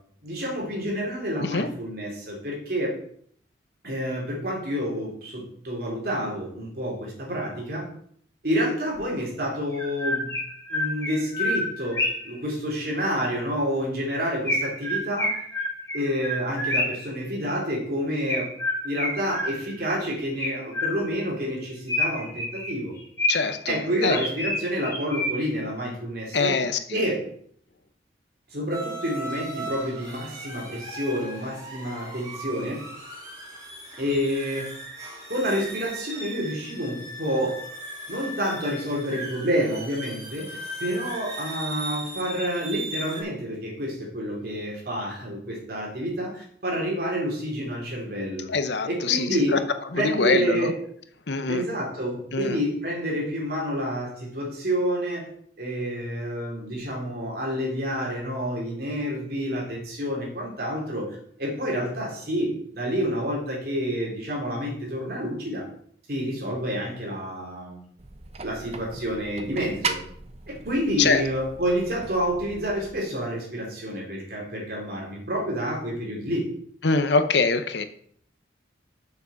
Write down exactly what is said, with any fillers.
Diciamo più in generale la Mh-mh. mindfulness, perché, ehm, per quanto io sottovalutavo un po' questa pratica, in realtà poi mi è stato, mhmm, descritto l questo scenario, no, o in generale questa attività, ehm, anche da persone fidate, come in realtà efficace che ne o perlomeno che necessitava un tentativo. Ecco, Certo, io la eh. respirazione la colloco lì nella mindfulness Eh, sì. e soprattutto in momenti proprio di massima pressione o massima tensione ehm, con la respirazione io riuscivo un po', non tanto a risolvere il problema ovviamente, però a far letteralmente, perché questo è quello che fa questa attività, far arrivare l'ossigeno al cervello e Esatto, sì, si quindi tratta proprio di quello, no? prendere Mh-mh. esatto, Mh. quindi prendere più in mano la situazione, ehm, diciamo alleviare, no, i nervi, la tensione e quant'altro, e poi in realtà sì, da lì una volta che diciamo la mente torna lucida, si risolve anche la mhmm, la situazione di mezzo. E quindi Certo. ho iniziato a utilizzare spesso la respirazione per ca per calmarmi, proprio da quei periodi lì. Mh, okay, okay.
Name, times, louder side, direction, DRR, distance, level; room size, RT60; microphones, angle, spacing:
voice 1, 0.2-3.0 3.8-7.9 8.4-10.3 10.7-15.4 15.9-18.5 18.8-22.9 23.7-26.6 26.9-27.2 28.5-32.8 34.0-34.7 35.3-37.6 38.1-48.5 48.9-49.6 49.9-50.7 51.5-55.3 55.6-65.6 66.1-67.8 68.4-70.0 70.6-76.5, equal, 55° right, -2 dB, 3.5 m, -28 dB
Chirp tweet, 8.9-9.0 9.7-12.4 14.4-17.1 18.3-19.9 20.4-21.3 21.9-23.6 24.1-25.6, left 1 dB, 15° left, 2.9 m, -28 dB
voice 2, 23.3-24.2 26.3-26.8 48.5-49.6 49.9-50.7 51.3-51.6 52.3-52.6 71.0-71.2 76.8-77.8, left 4 dB, 70° left, 10 dB, 0.8 m, -24 dB
sound 1, 28.7-43.2, right 1 dB, 20° right, 3.0 m, -38 dB
sound 2, 68.0-73.0, right 4 dB, 35° right, 0.7 m, -37 dB
7.1 x 6.7 x 5.7 m, 0.62 s
head